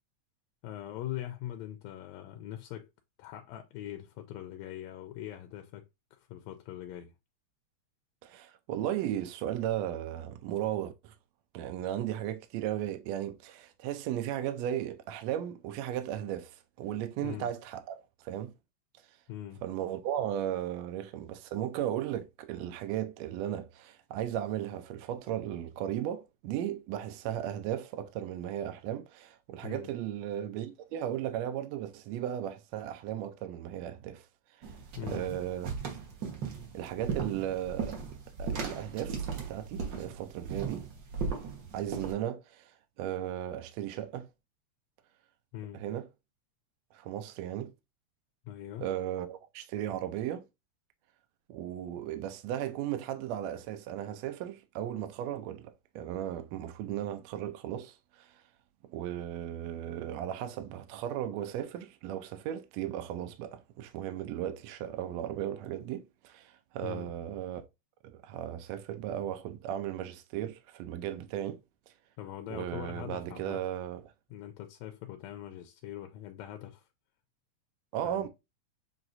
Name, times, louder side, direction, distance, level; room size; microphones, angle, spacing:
voice 1, 0.6-2.9 3.2-7.1 17.2-17.5 19.3-19.6 29.6-29.9 35.0-35.2 45.5-45.8 48.5-48.9 66.8-67.1 72.2-73.6 74.3-76.9 78.0-78.3, left 12 dB, 80° left, 1.8 m, -42 dB
voice 2, 8.2-11.1 11.5-18.5 19.6-34.3 34.6-34.7 35.1-35.8 36.7-38.0 38.4-40.9 41.7-44.3 45.7-46.1 46.9-47.7 48.8-50.5 51.5-58.4 58.9-67.6 68.0-71.6 72.5-74.0 77.9-78.3, right 11 dB, 75° right, 1.7 m, -36 dB
sound 1, 34.6-42.1, right 5 dB, 55° right, 1.3 m, -37 dB
7.5 x 2.6 x 2.6 m
omnidirectional pair, 3.3 m